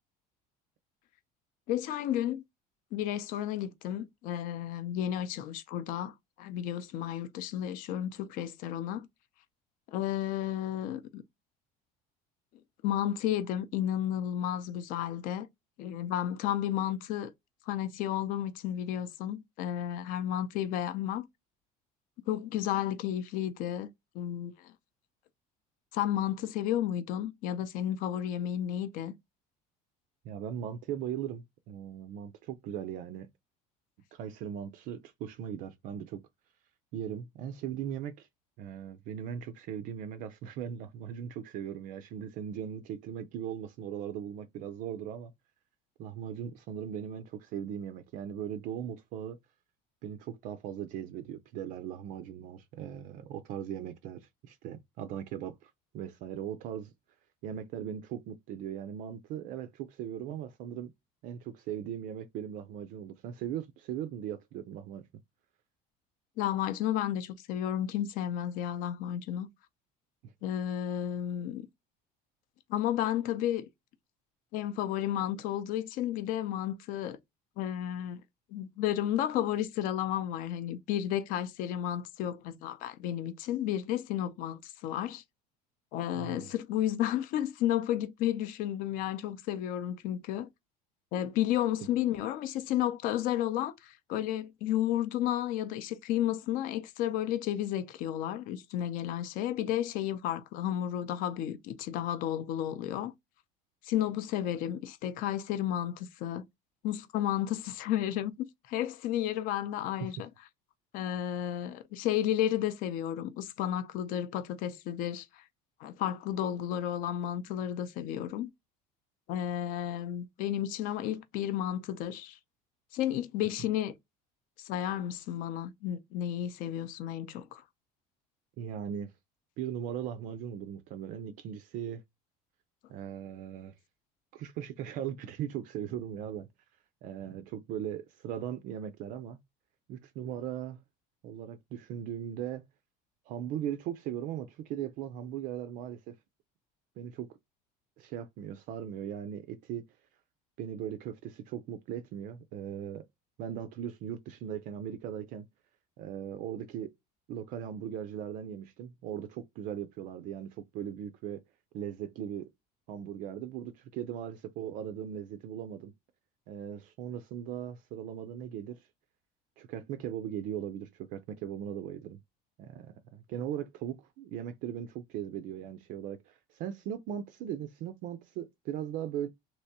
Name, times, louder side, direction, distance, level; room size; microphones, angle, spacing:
voice 1, 1.7-2.4 2.9-9.1 9.9-11.2 12.8-15.5 15.8-17.3 17.7-21.3 22.3-23.9 24.1-24.7 25.9-29.1 66.4-69.5 70.4-71.7 72.7-73.7 74.5-77.2 77.6-78.2 78.5-85.2 85.9-90.5 91.1-103.1 103.8-106.4 106.8-110.3 110.9-115.4 115.8-118.5 119.3-122.4 122.9-123.9 124.6-127.6, left 11 dB, 50° left, 0.5 m, -32 dB
voice 2, 30.2-33.3 34.1-36.2 36.9-38.3 38.6-45.3 46.0-49.4 50.0-56.9 57.4-60.9 61.2-65.1 70.2-70.3 86.1-86.5 110.0-110.1 128.6-129.1 129.6-132.0 132.9-133.7 134.3-136.5 137.0-139.4 139.9-140.8 141.2-142.6 143.3-146.2 147.0-147.4 148.0-149.8 150.6-153.0 153.4-155.5 156.0-156.9 157.3-161.4 161.7-162.5 162.9-165.9 166.5-168.9 169.6-172.2 172.6-179.3, right 9 dB, 45° right, 0.4 m, -39 dB
3.4 x 2.9 x 2.7 m
cardioid pair, 180°, 18 cm